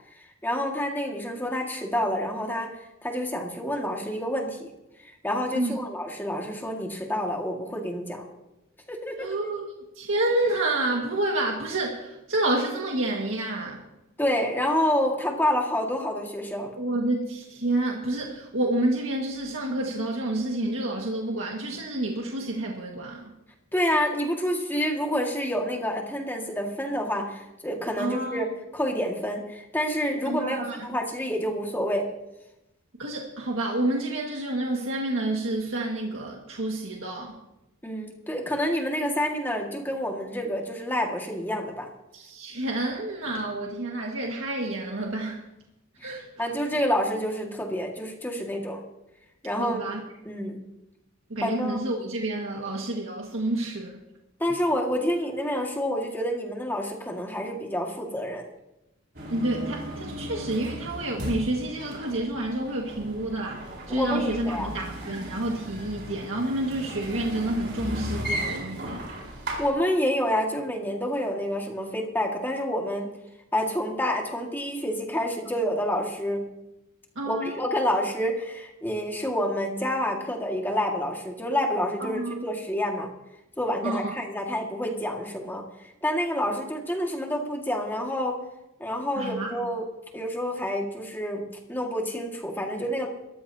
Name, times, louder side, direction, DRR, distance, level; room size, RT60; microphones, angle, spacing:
voice 1, 0.4-4.7 5.0-8.3 8.9-9.3 14.2-16.7 23.7-28.5 28.7-32.1 37.8-41.9 46.0-46.1 46.4-48.8 49.4-49.8 50.2-50.6 51.4-51.8 54.4-58.5 63.9-64.7 69.6-73.1 73.5-76.4 77.3-83.1 83.6-88.4 88.8-89.8 90.1-91.4 91.7-93.1, equal, 10° left, 1 dB, 1.9 m, -28 dB
voice 2, 9.2-13.9 16.8-23.3 28.0-28.4 30.3-30.9 33.0-37.4 42.1-45.4 46.0-46.5 49.6-50.0 51.3-54.0 59.3-69.1 77.2-77.5 82.0-82.4 83.8-84.1 89.2-89.7, right 2 dB, 70° right, 0 dB, 1.8 m, -29 dB
sound 1, 59.1-69.7, equal, 55° right, 4.2 m, -36 dB
22.0 x 14.0 x 2.8 m, 0.91 s
head